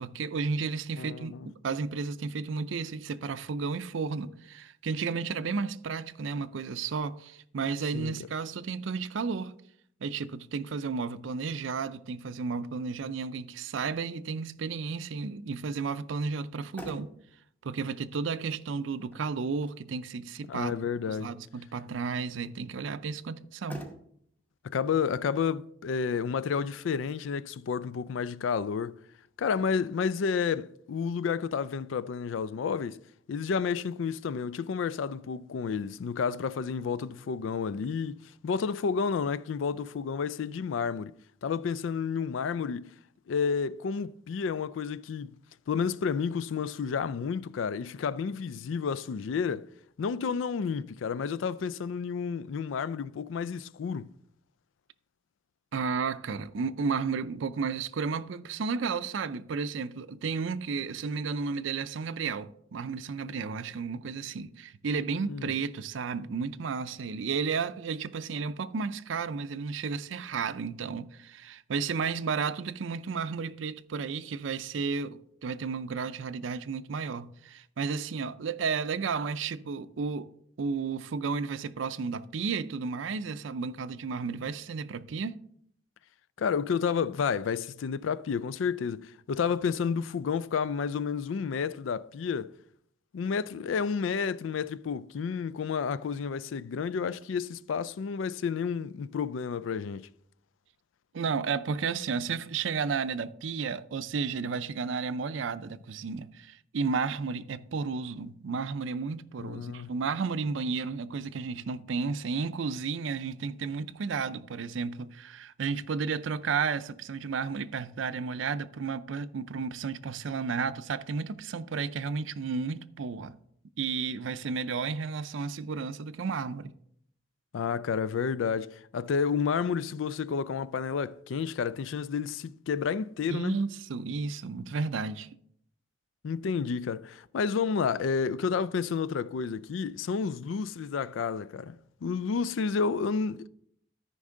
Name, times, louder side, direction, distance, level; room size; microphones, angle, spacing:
voice 1, 0.0-1.3 1.6-9.6 10.0-17.1 17.6-20.7 21.1-23.8 55.7-80.3 80.6-85.4 101.1-123.4 123.8-126.7 133.3-135.3, right 5 dB, 75° right, 0.5 m, -33 dB
voice 2, 1.0-1.5 7.9-8.2 20.5-21.3 24.6-29.0 29.4-33.0 33.3-38.1 38.4-41.1 41.4-42.9 43.3-45.3 45.7-49.7 50.0-54.1 65.2-65.5 86.4-92.5 93.1-100.1 109.4-109.9 127.5-133.6 136.2-141.8 142.0-143.5, left 6 dB, 75° left, 0.4 m, -30 dB
Motor vehicle (road), 16.7-29.3, equal, 10° left, 1.0 m, -53 dB
13.0 x 5.3 x 3.8 m
head